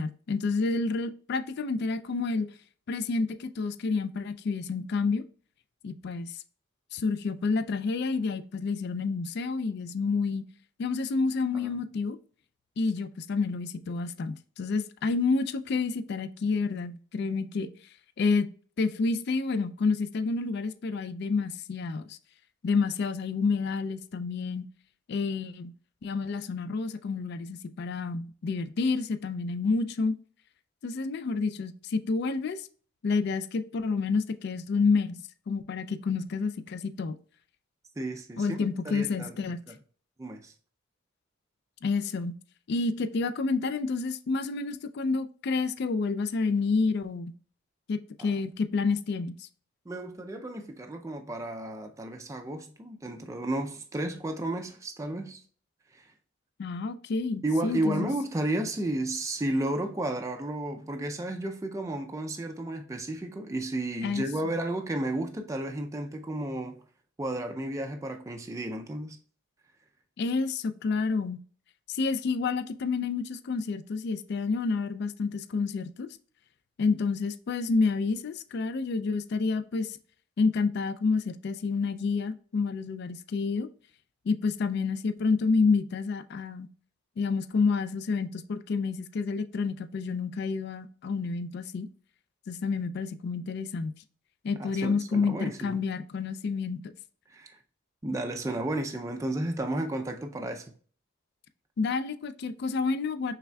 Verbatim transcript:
Entonces, él re- prácticamente era como el presidente que todos querían para que hubiese un cambio y pues surgió pues la tragedia y de ahí pues le hicieron el museo y es muy, digamos, es un museo muy emotivo y yo pues también lo visito bastante. Entonces, hay mucho que visitar aquí, de verdad, créeme que eh, te fuiste y bueno, conociste algunos lugares, pero hay demasiados, demasiados, hay humedales también. eh, digamos, la zona rosa, como lugares así para divertirse, también hay mucho. Entonces, mejor dicho, si tú vuelves, la idea es que por lo menos te quedes un mes, como para que conozcas así casi todo, Sí, sí, o sí el me tiempo que gustaría desees estar, quedarte. estar un mes. Eso. ¿Y qué te iba a comentar? Entonces, más o menos tú cuándo crees que vuelvas a venir o qué, qué, qué planes tienes? Me gustaría planificarlo como para tal vez agosto, dentro de unos tres cuatro meses, tal vez. Ah, ok, Igual, sí, igual me entonces, gustaría si, si logro cuadrarlo, porque esa vez yo fui como a un concierto muy específico y si llego a eso. ver algo que me guste, tal vez intente como cuadrar mi viaje para coincidir, ¿entiendes? Eso, claro. Sí, es que igual aquí también hay muchos conciertos y este año van a haber bastantes conciertos. Entonces, pues me avisas, claro, yo, yo estaría pues encantada como hacerte así una guía como a los lugares que he ido y pues también así de pronto me invitas a, a, digamos, como a esos eventos porque me dices que es de electrónica, pues yo nunca he ido a, a un evento así. Entonces también me parece como interesante. Eh, Ah, su- podríamos como suena buenísimo. intercambiar conocimientos. Dale, suena buenísimo. Entonces estamos en contacto para eso. Dale cualquier cosa, bueno,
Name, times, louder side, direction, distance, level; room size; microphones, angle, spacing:
voice 1, 0.0-2.5 2.9-5.3 5.8-6.3 6.9-10.5 10.8-12.2 12.8-17.7 18.2-18.5 18.8-22.2 22.6-24.6 25.1-25.7 26.0-30.1 30.8-32.7 33.0-35.2 35.5-37.2 38.4-39.6 41.8-42.4 42.7-47.3 47.9-49.5 56.6-58.1 64.0-64.3 70.2-71.4 71.9-76.1 76.8-80.0 80.4-83.7 84.3-86.7 87.2-91.9 92.5-93.9 94.4-96.9 101.8-103.3, left 4 dB, 55° left, 0.3 m, -29 dB
voice 2, 38.0-38.6 38.8-39.4 39.7-39.8 40.2-40.5 48.2-48.3 49.9-55.4 55.9-56.1 57.4-66.8 67.2-69.2 94.6-95.8 97.3-97.6 98.0-100.7, right 1 dB, 15° right, 0.4 m, -33 dB
5.6 x 3.4 x 2.2 m
head